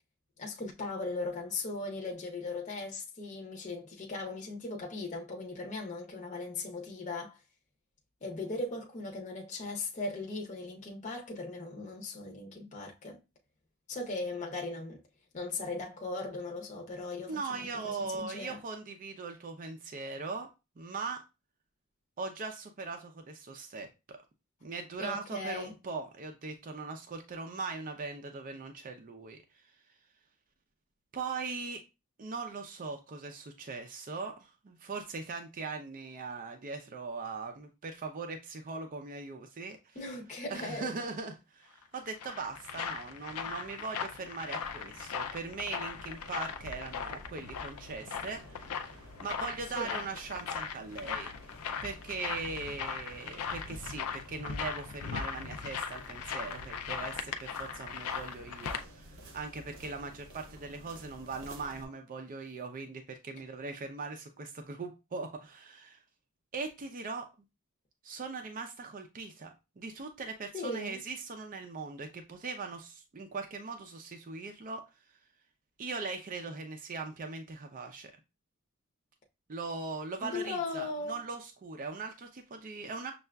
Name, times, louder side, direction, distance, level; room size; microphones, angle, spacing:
voice 1, 0.4-7.4 8.2-13.2 13.9-15.0 15.3-18.6 25.0-25.7 40.0-40.9 49.7-50.0 70.5-71.0 80.2-81.2, left 3 dB, 35° left, 0.7 m, -38 dB
voice 2, 17.3-20.5 20.8-21.2 22.2-24.2 24.6-29.6 31.1-31.8 32.2-39.8 40.5-48.9 49.2-51.3 51.8-66.0 66.5-67.2 68.0-74.8 75.8-78.1 79.5-83.1, right 4 dB, 40° right, 0.5 m, -40 dB
sound 1, 41.8-58.8, left 6 dB, 80° left, 0.4 m, -39 dB
sound 2, 44.6-61.8, equal, 65° right, 0.8 m, -53 dB
6.3 x 2.4 x 2.2 m
head